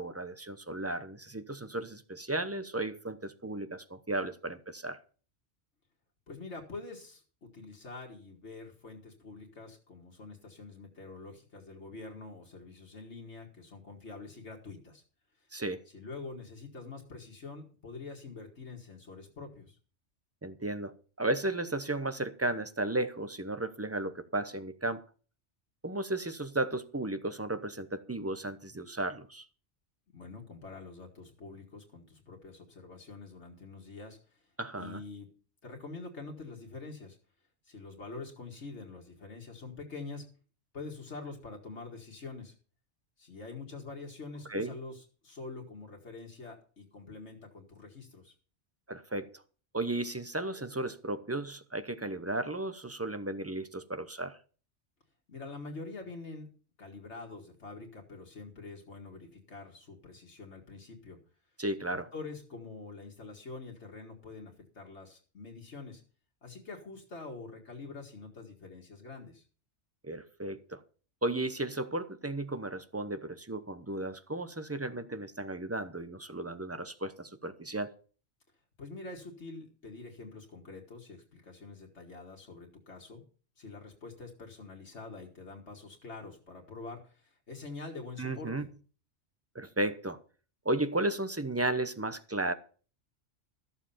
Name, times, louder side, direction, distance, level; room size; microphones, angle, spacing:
voice 1, 0.0-5.0 15.5-15.8 20.4-25.0 25.8-29.5 34.6-35.0 44.5-44.7 48.9-49.3 49.7-54.4 61.6-62.1 70.0-70.8 71.2-77.9 88.2-88.7 89.5-90.2 90.6-92.5, right 2 dB, 15° right, 0.7 m, -34 dB
voice 2, 6.3-15.0 15.9-19.8 30.1-34.4 34.8-35.3 35.6-37.2 37.7-40.3 40.7-42.5 43.2-48.3 55.3-56.5 56.8-61.2 62.1-66.0 66.4-69.4 78.8-83.2 83.6-88.7, left 3 dB, 70° left, 2.2 m, -45 dB
14.0 x 7.2 x 5.7 m
omnidirectional pair, 1.2 m